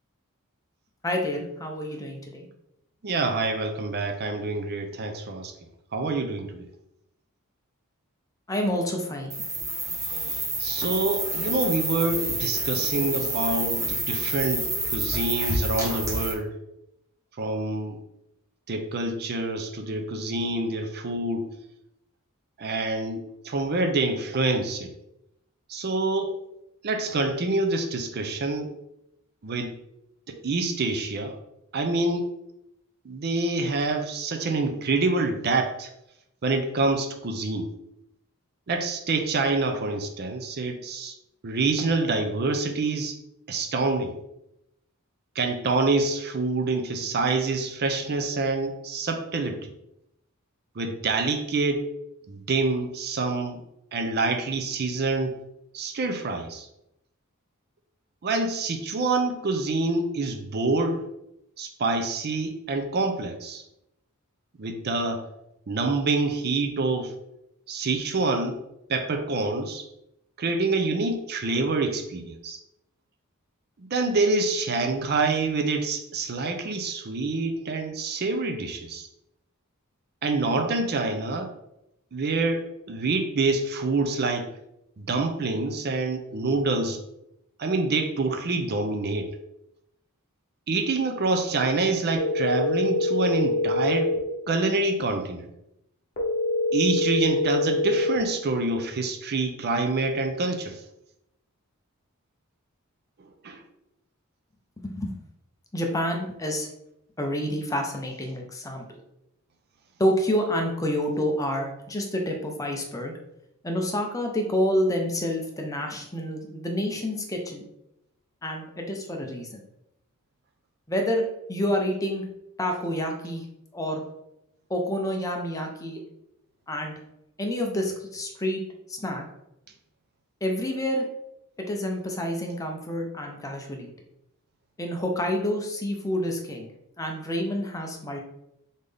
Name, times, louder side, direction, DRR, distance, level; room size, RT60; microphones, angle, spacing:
voice 1, 1.0-2.5 8.5-9.3 104.8-105.1 105.7-106.7 107.2-108.8 110.0-113.1 113.6-117.7 118.4-119.6 120.9-121.2 121.5-122.2 122.6-123.4 123.7-124.0 124.7-126.0 126.7-126.9 127.4-128.6 129.0-129.2 130.4-131.0 131.7-133.9 134.8-136.7 137.0-138.2, equal, 15° left, 2 dB, 0.6 m, -28 dB
voice 2, 3.0-5.5 5.9-6.7 10.1-16.5 17.4-18.0 18.7-21.5 22.6-24.9 25.7-26.3 26.8-28.7 29.4-29.7 30.3-31.3 31.7-32.3 33.0-35.9 36.4-37.7 38.7-41.1 41.4-43.2 43.5-44.1 45.4-49.6 50.8-51.9 52.3-53.6 53.9-55.4 55.7-56.7 58.2-61.0 61.6-63.6 64.6-65.3 65.7-67.1 67.7-68.6 68.9-69.9 70.4-72.6 73.8-79.1 80.2-81.5 82.1-84.5 85.0-87.0 87.6-89.3 90.7-94.1 94.5-95.5 96.7-100.8 103.4-103.6, right 3 dB, 50° right, 6 dB, 0.5 m, -26 dB
sound 1, 9.3-16.3, right 2 dB, 15° right, 1.1 m, -28 dB
sound 2, 92.2-94.2 96.2-98.2, left 2 dB, 40° left, 1.1 m, -25 dB
4.0 x 3.8 x 3.4 m, 0.84 s
head